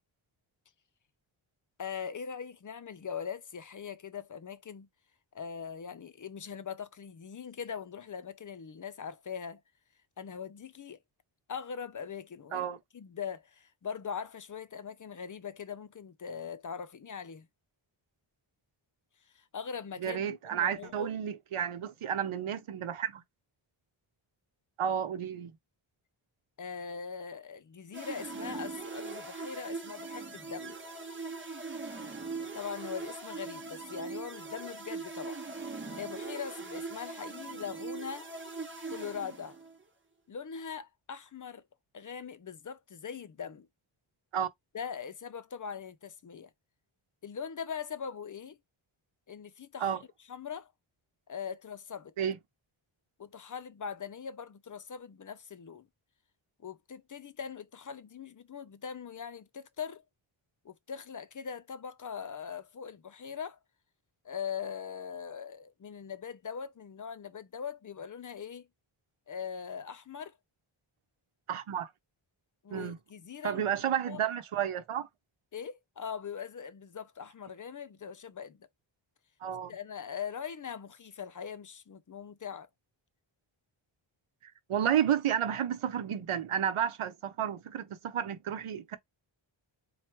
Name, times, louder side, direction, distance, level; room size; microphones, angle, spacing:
voice 1, 1.8-4.9 5.3-9.6 10.2-11.0 11.5-12.7 12.9-17.5 19.3-21.1 26.6-30.8 32.4-35.4 36.0-38.3 38.9-39.6 40.3-41.6 41.9-43.7 44.7-46.5 47.2-48.6 49.3-50.0 50.3-50.7 51.3-52.1 53.2-55.9 56.6-60.0 60.6-63.6 64.2-68.7 69.3-70.4 72.6-73.7 74.1-74.2 75.5-78.7 79.7-82.7, left 7 dB, 40° left, 0.4 m, -41 dB
voice 2, 20.0-23.2 24.8-25.5 44.3-44.5 49.8-50.0 52.2-52.4 71.5-71.9 72.7-73.0 73.4-75.1 79.4-79.7 84.4-89.0, right 9 dB, 90° right, 0.8 m, -31 dB
sound 1, 27.9-39.8, right 4 dB, 25° right, 1.0 m, -41 dB
4.5 x 2.2 x 4.4 m
wide cardioid pair, 130°, 49 cm